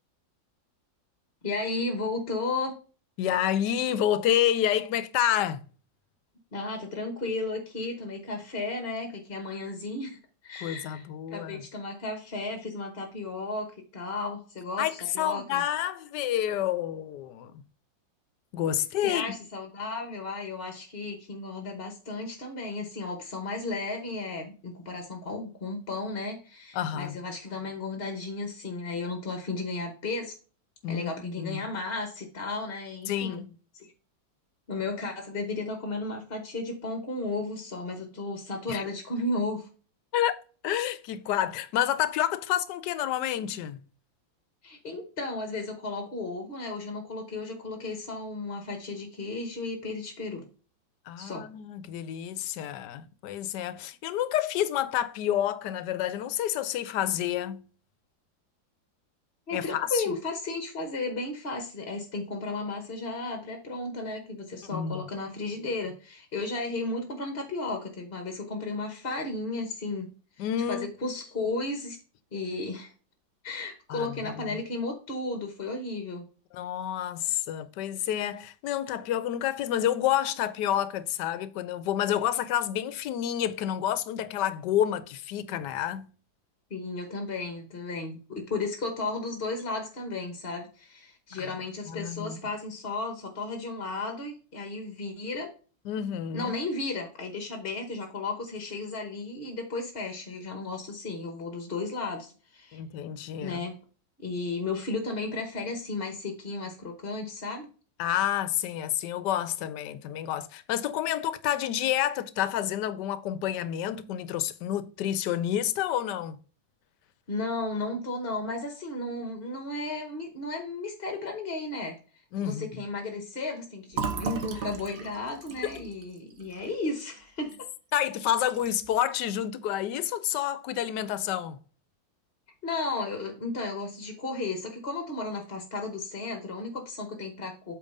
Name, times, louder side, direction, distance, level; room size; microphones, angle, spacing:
voice 1, 1.4-2.8 6.5-15.6 19.0-30.3 30.9-33.4 33.7-33.9 34.7-39.7 44.6-50.4 51.2-51.5 59.5-70.1 70.7-72.0 72.3-72.9 73.4-76.3 86.7-95.5 96.3-102.8 103.4-103.8 104.2-107.7 117.3-121.9 122.4-127.7 132.6-137.8, left 3 dB, 40° left, 1.0 m, -34 dB
voice 2, 3.2-5.6 10.6-11.6 14.8-17.6 18.5-19.3 26.7-27.2 30.8-31.6 33.1-33.5 38.7-38.8 40.1-40.4 40.6-43.8 51.1-57.6 59.5-60.0 64.6-65.1 70.4-70.9 73.9-74.6 76.5-86.1 91.4-91.6 91.9-92.4 95.8-96.5 102.7-103.7 108.0-116.4 122.3-122.8 127.9-131.6, left 11 dB, 70° left, 1.2 m, -29 dB
Fill (with liquid), 123.9-127.6 127.9-128.1 128.4-129.0, right 5 dB, 45° right, 1.0 m, -36 dB
8.4 x 3.2 x 5.3 m
omnidirectional pair, 2.0 m